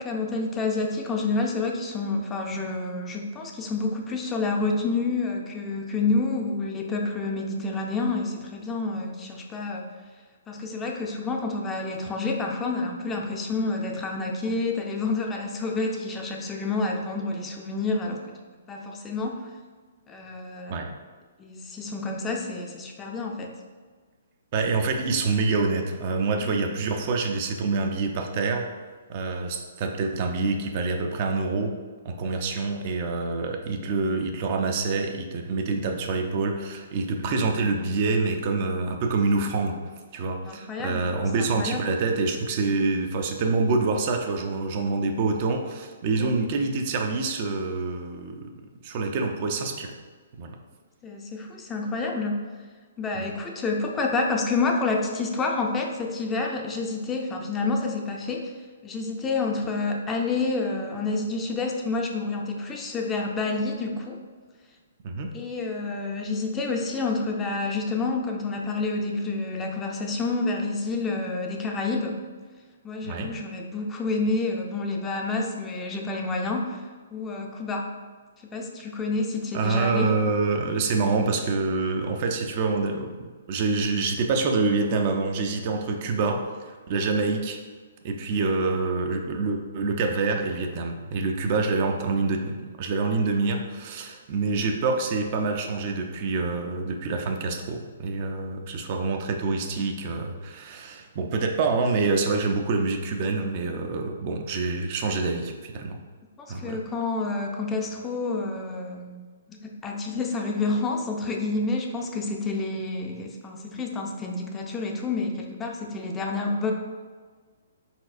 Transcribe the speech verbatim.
la mentalité asiatique en général, c'est vrai qu'ils sont enfin je je pense qu'ils sont beaucoup plus sur la retenue, heu, que que nous ou les peuples méditerranéens et c'est très bien, heu, qu'ils cherchent pas, heu parce que c'est vrai que souvent quand on va à l'étranger, parfois on a un peu l'impression, heu, d'être arnaqué. Tu as les vendeurs à la sauvette qui cherchent absolument à te vendre les souvenirs alors que t pas forcément. Heu Ouais. et s'ils sont comme ça, c'est c'est super bien en fait. Bah et en fait, ils sont méga honnêtes. Heu, moi, tu vois, il y a plusieurs fois, j'ai laissé tomber un billet par terre. Heu, c'était peut-être un billet qui valait à peu près un euro en conversion et heu, ils te le ils te le ramassaient, ils te mettaient une tape sur l'épaule et ils te présentaient le billet, mais comme, heu, un peu comme une offrande, tu vois? Incroyable, Heu, en c'est baissant un petit peu incroyable. la tête et je trouve que c'est enfin, c'est tellement beau de voir ça, tu vois? J'en j'en demandais pas autant, mais ils ont une qualité de service, heu, sur laquelle on pourrait s'inspirer. Voilà. C'est c'est fou, c'est incroyable. Bah, écoute, heu, pourquoi pas? Parce que moi, pour la petite histoire, en fait, cet hiver, j'hésitais enfin, finalement, ça s'est pas fait. J'hésitais entre, heu, aller, heu, en Asie du Sud-Est. Moi, je m'orientais plus vers Bali, du coup Mmh mh. et heu, j'hésitais aussi entre, bah, justement, comme tu en as parlé au début de la conversation, vers les îles, heu, des Caraïbes. Moi, j'avoue que Ouais. j'aurais beaucoup aimé, heu, bon, les Bahamas, mais j'ai pas les moyens ou heu, Cuba. Je sais pas si tu connais, si tu y es déjà allé? Euh, c'est marrant parce que, en fait, si tu veux, on est- j'ai- j'ai- j'étais pas sûr de Vietnam avant. J'hésitais entre Cuba, la Jamaïque, et puis euh, le, le Cap-Vert et le Vietnam. Et le Cuba, je l'avais en, en ligne de, je l'avais en ligne de mire. Mais j'ai peur que ça ait pas mal changé depuis, euh, depuis la fin de Castro. Et euh, que ce soit vraiment très touristique. euh. Bon, peut-être pas, hein, mais c'est vrai que j'aime beaucoup la musique cubaine. Mais euh, bon, j'ai changé d'avis finalement. Je pense Hein, que voilà. quand, heu, quand Castro, heu, a tilté sa «révérence» entre guillemets, je pense que c'était les enfin, c'est triste, hein, c'était une dictature et tout, mais quelque part, c'était les dernières bonnes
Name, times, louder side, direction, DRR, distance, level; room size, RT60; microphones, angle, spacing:
voice 1, 0.0-9.9 10.5-18.3 18.7-19.5 20.1-20.8 21.4-23.5 26.4-26.6 40.4-41.1 41.4-41.9 46.1-46.3 51.0-52.3 53.0-58.5 58.8-64.2 65.3-72.2 72.8-76.8 77.1-77.9 78.5-80.1 106.4-109.2 109.5-116.7, left 3 dB, 15° left, 1 dB, 0.5 m, -29 dB
voice 2, 24.5-28.7 29.1-31.7 32.0-39.7 40.1-48.5 48.8-49.9 50.4-50.6 53.2-53.3 65.0-65.3 73.0-73.3 79.5-86.4 86.7-87.6 88.0-106.0 106.5-106.8, right 3 dB, 45° right, 4 dB, 0.5 m, -26 dB
4.2 x 4.0 x 2.5 m, 1.5 s
hypercardioid pair, 135°, 0 cm